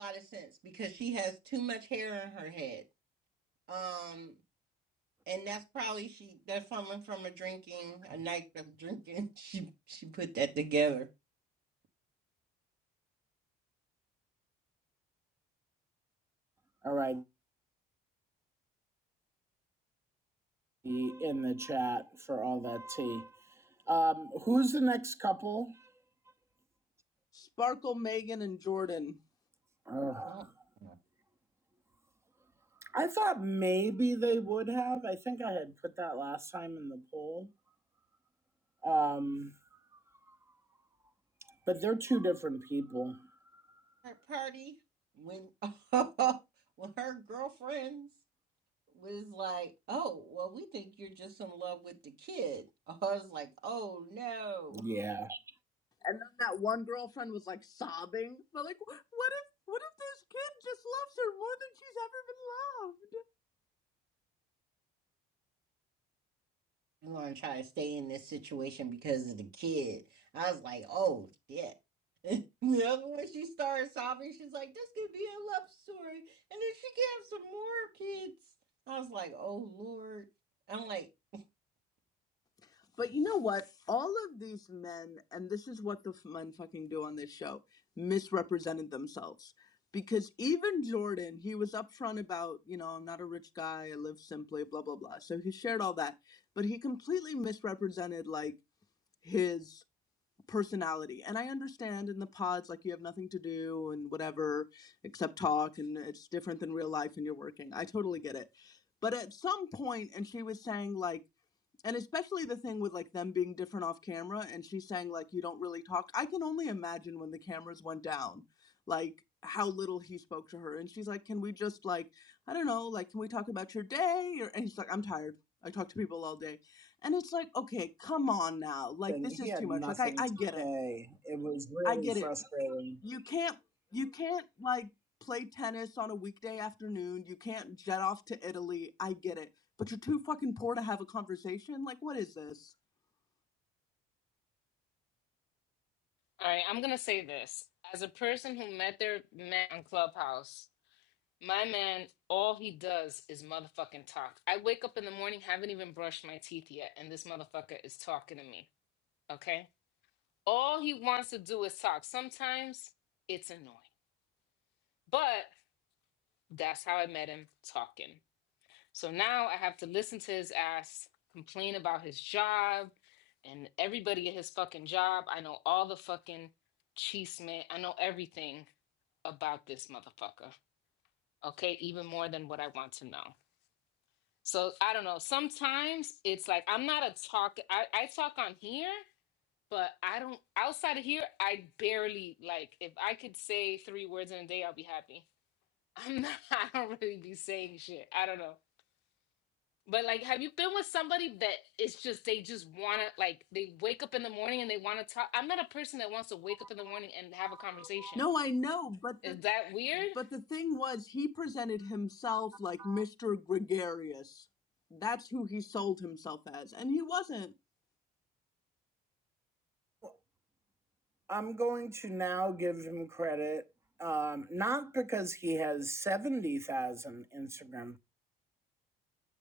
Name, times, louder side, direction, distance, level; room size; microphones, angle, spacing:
voice 1, 0.0-2.8 3.7-4.3 5.3-11.1 30.2-30.4 30.8-30.9 44.0-44.8 45.2-46.4 46.8-48.1 48.9-54.8 67.0-71.7 72.2-78.3 78.9-80.2 80.7-81.4, right 6 dB, 70° right, 1.3 m, -37 dB
voice 2, 16.8-17.2 20.8-23.5 23.9-25.9 29.9-30.5 32.8-37.5 38.8-39.6 41.7-43.3 43.5-43.6 54.7-55.4 129.1-130.2 130.6-133.0 206.6-206.7 207.4-208.2 212.3-212.4 212.8-213.0 220.0-220.2 221.3-223.6 224.0-228.0, right 2 dB, 15° right, 0.8 m, -34 dB
voice 3, 27.3-29.2 56.0-63.2 83.0-87.6 88.0-89.5 89.9-98.5 99.2-99.8 100.5-111.2 111.8-118.4 118.9-119.1 119.4-125.3 125.6-130.7 131.8-132.3 133.0-133.6 133.9-134.9 135.2-139.5 139.8-142.7 208.1-209.4 210.1-214.4 214.9-217.5, left 5 dB, 20° left, 0.7 m, -37 dB
voice 4, 146.4-150.7 151.4-158.6 159.3-159.7 160.5-162.9 163.3-163.8 165.1-165.5 166.5-168.2 168.7-171.1 171.3-172.9 173.4-176.5 177.0-178.6 179.2-180.6 181.4-183.3 184.5-189.0 189.7-195.2 196.0-198.6 199.9-208.2 209.2-210.2, left 19 dB, 85° left, 0.4 m, -36 dB
8.4 x 6.7 x 3.5 m
cardioid pair, 110°, 17 cm